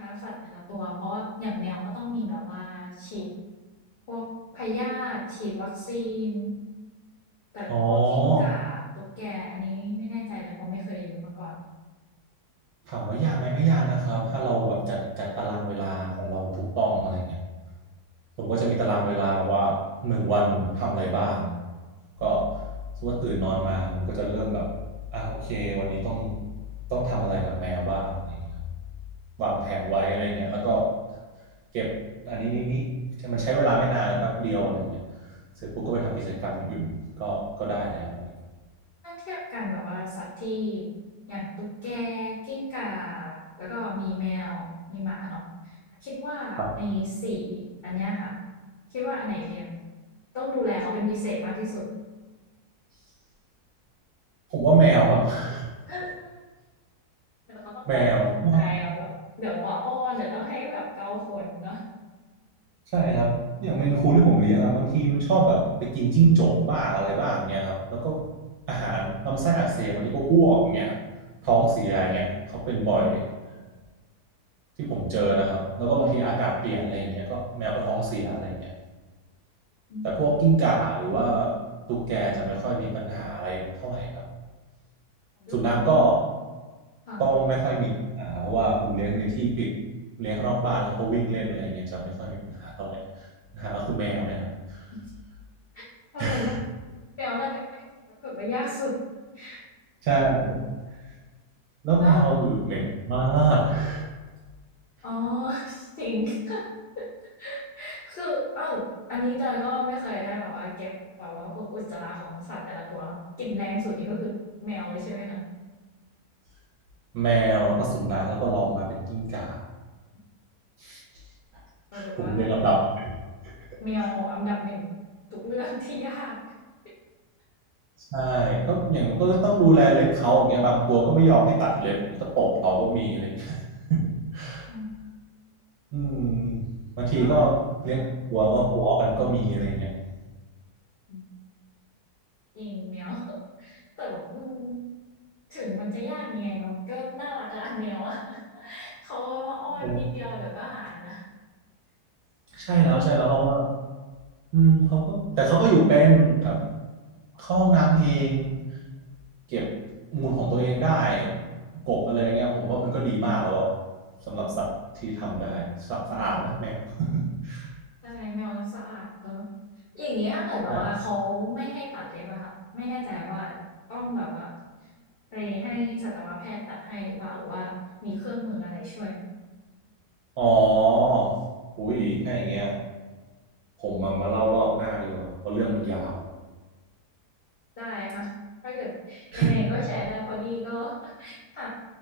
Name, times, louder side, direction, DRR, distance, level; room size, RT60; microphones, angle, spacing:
voice 1, 0.0-3.3 4.1-6.6 7.5-11.6 39.0-40.9 41.3-48.4 48.9-49.8 50.3-51.9 55.9-56.4 57.5-58.1 58.5-61.8 79.9-80.1 85.4-86.0 87.1-87.3 96.1-96.6 97.2-97.8 98.2-99.0 99.3-99.6 102.0-102.3 105.0-106.7 106.9-107.1 107.4-115.4 121.9-122.5 123.8-124.8 125.3-126.4 134.7-134.9 137.1-137.4 137.9-138.2 141.1-141.3 142.5-144.8 145.5-151.2 152.6-152.8 168.0-169.4 169.9-173.6 173.9-174.5 175.3-179.3 187.8-188.3 188.6-191.7, left 1 dB, 70° left, -6 dB, 0.5 m, -32 dB
voice 2, 7.7-8.4 12.9-17.4 18.4-21.5 22.2-22.5 23.0-24.7 25.1-26.4 26.9-28.4 29.4-30.9 31.7-32.0 32.3-32.9 33.2-35.0 35.6-38.3 46.6-46.7 54.5-55.7 57.9-58.6 62.9-68.2 68.7-70.9 71.4-73.2 74.8-78.5 80.0-81.6 81.9-84.2 85.5-86.2 87.2-87.9 88.2-89.8 90.2-93.0 93.5-94.8 96.2-96.5 100.0-100.6 101.8-104.0 117.1-119.6 120.8-121.0 121.9-123.1 123.4-123.5 128.1-133.6 133.9-134.7 135.9-136.6 137.0-137.6 137.8-138.0 138.3-139.9 149.8-150.0 152.5-153.7 154.5-156.6 157.4-158.5 159.5-159.7 160.1-161.4 161.9-163.7 164.3-164.8 165.0-167.7 170.7-170.8 180.4-181.4 181.8-182.8 183.8-186.2 189.3-189.5, right 3 dB, 75° right, -5 dB, 1.1 m, -24 dB
2.8 x 2.1 x 3.3 m, 1.3 s
omnidirectional pair, 1.7 m